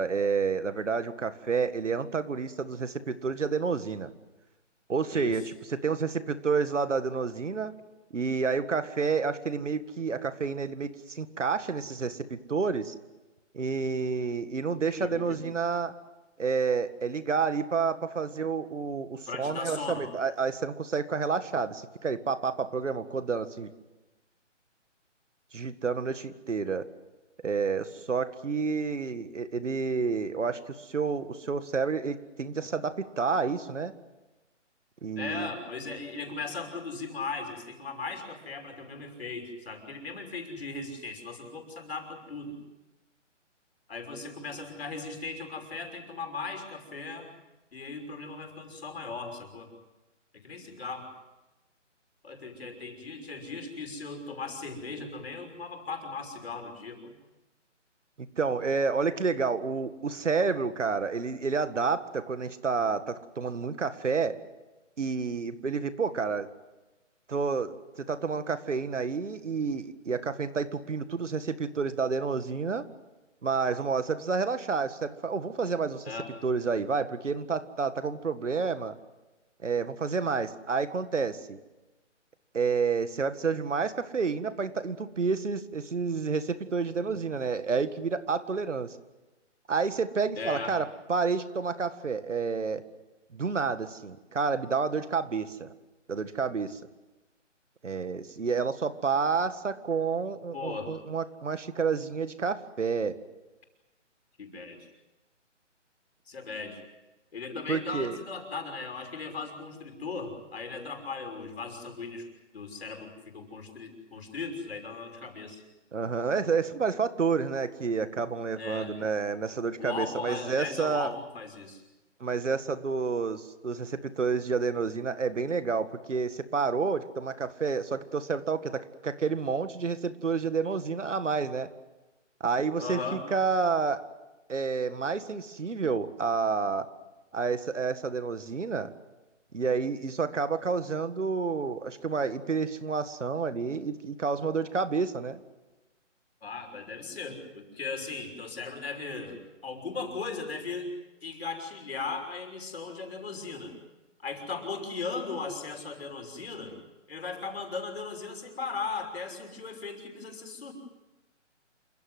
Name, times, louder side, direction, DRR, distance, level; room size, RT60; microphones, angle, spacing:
voice 1, 0.0-4.1 4.9-7.7 8.1-12.9 13.5-15.9 16.4-23.7 25.5-26.9 27.4-33.9 35.0-35.5 58.2-64.4 65.0-66.5 67.3-72.9 73.4-76.1 76.4-79.0 79.6-81.6 82.5-89.0 89.7-92.8 93.3-95.7 96.1-96.8 97.8-103.2 107.7-108.2 115.9-121.1 122.2-131.7 132.4-134.0 134.5-136.9 137.3-138.9 139.5-145.4, right 5 dB, 75° right, 12 dB, 1.9 m, -29 dB
voice 2, 15.0-15.4 19.3-20.1 35.2-42.6 43.9-47.3 47.7-49.7 50.4-51.1 52.2-57.1 76.0-76.3 90.4-90.8 100.5-100.9 104.4-104.8 106.3-106.8 107.3-112.3 112.5-115.6 118.6-118.9 119.8-121.8 132.8-133.2 146.4-149.4 149.6-150.9 151.2-153.8 154.2-156.8 157.1-160.7, left 4 dB, 55° left, 4 dB, 6.0 m, -37 dB
28.0 x 16.0 x 9.7 m, 1.1 s
hypercardioid pair, 165°, 37 cm